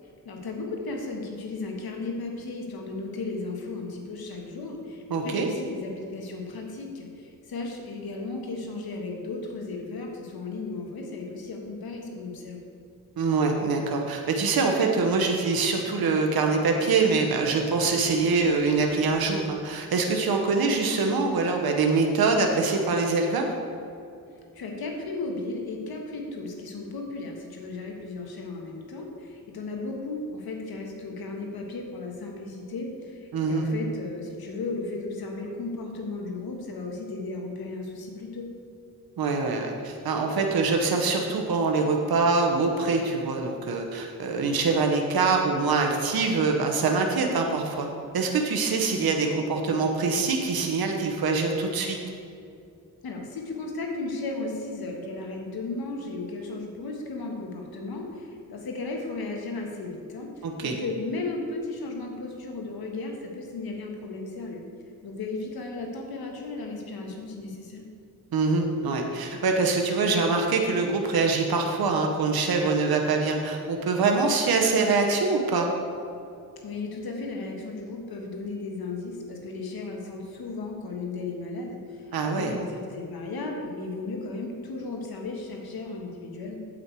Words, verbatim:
Alors, tu as beaucoup de personnes qui utilisent un carnet papier histoire de noter les infos un petit peu chaque jour. Après, Ok. il y a aussi des applications pratiques. Sache également qu'échanger avec d'autres éleveurs, que ce soit en ligne ou en vrai, ça aide aussi à comparer ce qu'on observe. Ouais, d'accord. Bah, tu sais, en fait, heu, moi, j'utilise surtout le carnet papier, mais bah, je pense essayer, heu, une appli un jour, hein. Est-ce que tu en connais justement ou alors, bah, des méthodes appréciées par les éleveurs? Tu as Capri Mobile et Capri Tools qui sont populaires si tu veux gérer plusieurs chaînes en même temps. Et tu en as beaucoup en fait qui restent au carnet papier pour la simplicité. Et en Mmh. fait, euh, si tu veux, le fait d'observer le comportement du groupe, ça va aussi t'aider à repérer un souci plus tôt. Ouais, ouais, ouais. Ah, en fait, heu, j'observe surtout pendant les repas ou auprès, tu vois? Donc, heu heu, une chèvre à l'écart ou moins active, heu, bah, ça m'inquiète, hein, parfois. Est-ce que tu sais s'il y a des comportements précis qui signalent qu'il faut agir tout de suite? Alors, si tu constates qu'une chèvre s'isole, qu'elle arrête de manger ou qu'elle change brusquement de comportement, dans ces cas-là, il faut réagir assez vite, hein, parce que OK. même un petit changement de posture ou de regard, ça peut signaler un problème sérieux. Donc, vérifie quand même la température et la respiration si nécessaire. Mmh. Ouais. Ouais, parce que tu vois, j'ai remarqué que le groupe réagit parfois, hein, quand une chèvre ne va pas bien. On peut vraiment se fier à ces réactions ou pas? Oui, tout à fait, les réactions du groupe peuvent donner des indices parce que les chèvres, elles sentent souvent quand l'une d'elles est malade. Ah Après, on va ouais. dire que c'est variable, mais il vaut mieux quand même toujours observer chaque chèvre individuellement.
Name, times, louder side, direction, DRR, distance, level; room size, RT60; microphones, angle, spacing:
voice 1, 0.0-12.6 24.3-38.5 53.0-64.6 65.0-67.8 76.6-86.6, left 3 dB, 85° left, 1 dB, 1.5 m, -35 dB
voice 2, 5.1-5.5 13.2-23.5 33.3-33.7 39.2-47.9 48.1-52.0 60.4-60.7 68.3-75.7 82.1-82.5, right 4 dB, 85° right, 2 dB, 0.9 m, -24 dB
8.6 x 8.2 x 4.6 m, 2.5 s
cardioid pair, 70°, 36 cm